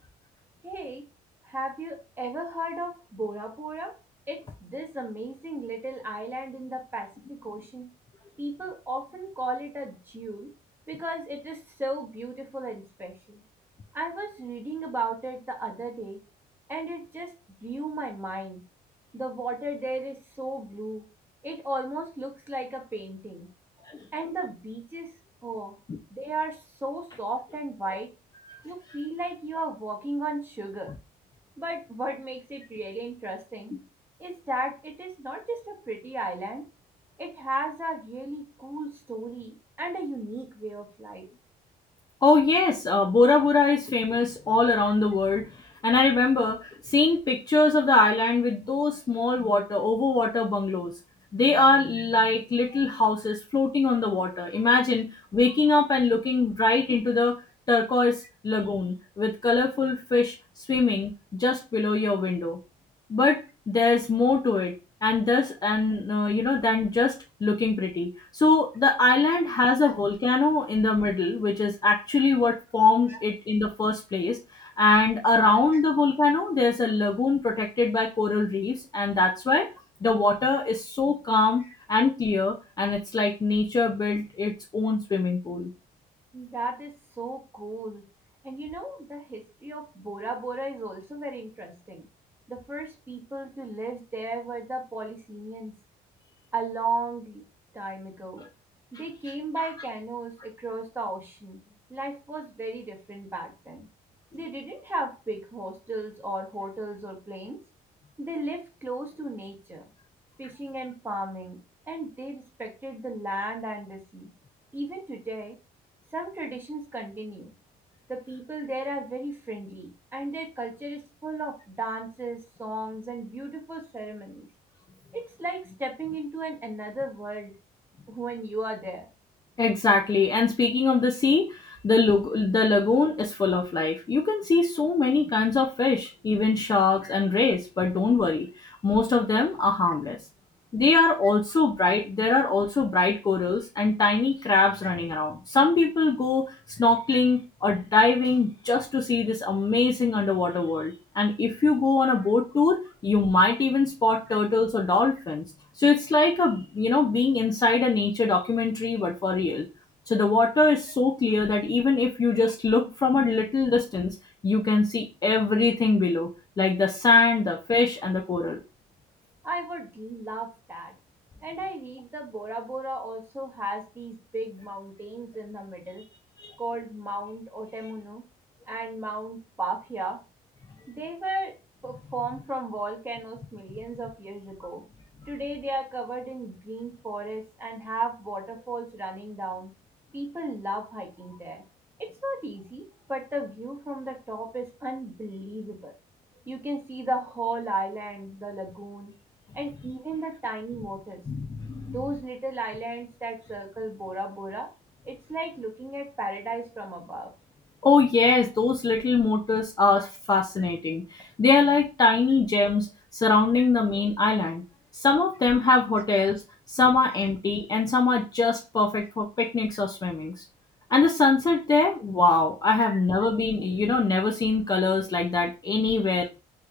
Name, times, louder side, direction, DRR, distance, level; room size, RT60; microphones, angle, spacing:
voice 1, 0.6-1.0 1.4-4.0 4.3-7.9 8.4-10.5 10.9-13.4 13.9-16.2 16.7-17.3 17.6-18.6 19.1-21.0 21.4-23.5 23.8-23.9 24.1-25.1 25.4-25.7 26.1-28.1 28.6-31.0 31.6-33.7 34.2-36.6 37.2-41.3 64.5-64.6 73.1-73.2 81.6-81.7 86.3-88.0 88.4-92.0 92.5-95.7 96.5-97.4 97.7-98.5 98.9-101.6 101.9-103.9 104.3-107.6 108.2-109.8 110.4-111.6 111.9-114.3 114.7-115.5 116.1-117.5 118.1-124.5 125.1-127.5 128.1-129.1 137.0-137.1 152.2-152.3 154.3-154.4 169.4-170.9 171.4-176.0 176.6-178.2 178.7-180.2 180.9-181.5 181.8-184.8 185.3-189.7 190.1-191.6 192.0-195.9 196.5-199.1 199.5-201.2 201.9-204.7 205.0-207.3 222.8-223.0, right 2 dB, 10° right, 2 dB, 0.9 m, -35 dB
voice 2, 42.2-50.9 51.3-57.4 57.7-62.6 63.1-64.7 65.0-67.2 67.4-79.7 80.0-85.7 98.4-98.5 99.3-99.4 99.6-99.7 129.6-140.2 140.7-155.5 155.8-159.7 160.1-164.2 164.4-166.3 166.6-168.6 176.4-176.5 201.3-201.8 207.8-212.9 213.1-214.6 214.9-216.4 216.7-220.5 220.9-226.2, left 3 dB, 25° left, 2 dB, 0.4 m, -23 dB
3.2 x 2.9 x 2.4 m, 0.29 s
cardioid pair, 110°, 17 cm